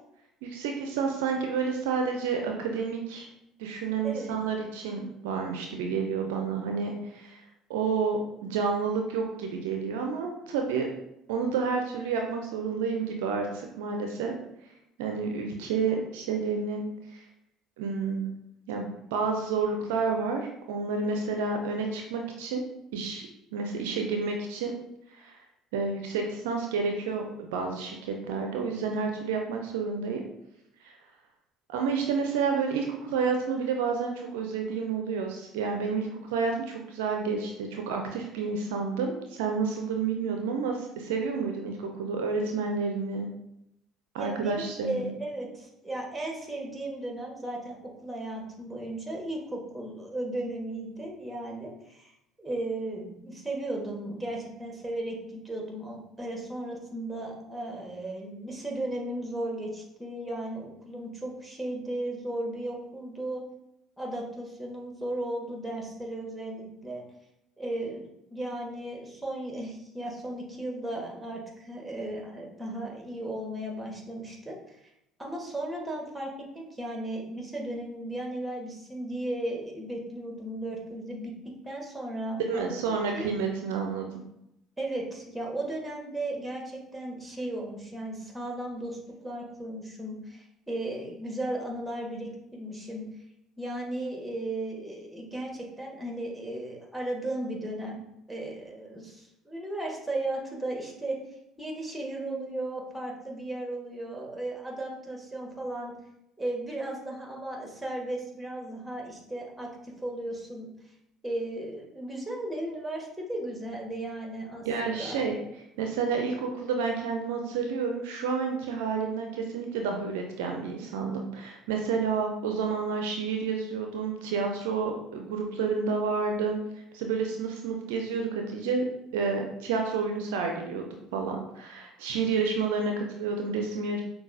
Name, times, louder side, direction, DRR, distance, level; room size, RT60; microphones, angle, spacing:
voice 1, 0.4-3.3 3.6-7.4 7.7-10.9 11.3-14.3 15.0-16.8 17.1-17.2 17.8-18.3 18.7-22.6 22.9-24.7 25.1-25.4 25.7-30.2 31.7-43.3 44.1-45.1 82.5-84.1 114.6-115.3 115.8-126.6 126.9-128.8 129.1-134.0, right 5 dB, 75° right, 3 dB, 0.4 m, -30 dB
voice 2, 4.0-4.4 44.2-47.8 48.0-52.1 52.4-63.4 64.0-67.0 67.6-74.8 75.2-81.3 81.6-83.3 84.8-93.1 93.6-98.0 98.3-101.2 101.6-105.9 106.4-110.7 111.2-115.2, right 1 dB, 5° right, -1 dB, 1.3 m, -35 dB
5.7 x 2.3 x 2.6 m, 0.82 s
hypercardioid pair, 60°, 0 cm